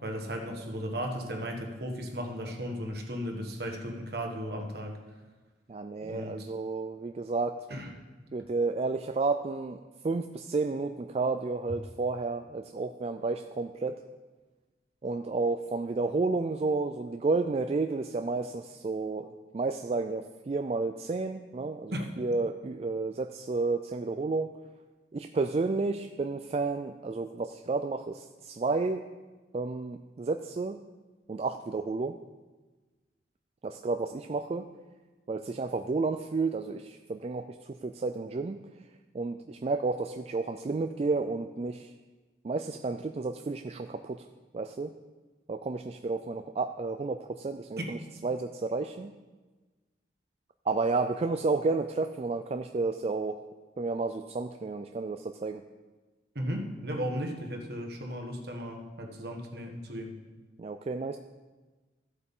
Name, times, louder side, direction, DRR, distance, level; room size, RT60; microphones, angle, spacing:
voice 1, 0.0-5.0 6.0-6.5 7.7-7.9 21.9-22.0 56.3-60.1, equal, 60° right, 2 dB, 1.5 m, -35 dB
voice 2, 5.7-7.6 8.3-14.0 15.0-24.5 25.1-29.0 29.5-30.8 31.3-32.2 33.6-34.6 35.3-38.6 39.1-41.9 42.4-44.2 44.5-44.9 45.5-49.1 50.7-53.4 53.8-55.6 60.6-61.2, right 3 dB, 35° right, 7 dB, 0.3 m, -31 dB
14.0 x 8.0 x 3.7 m, 1.3 s
head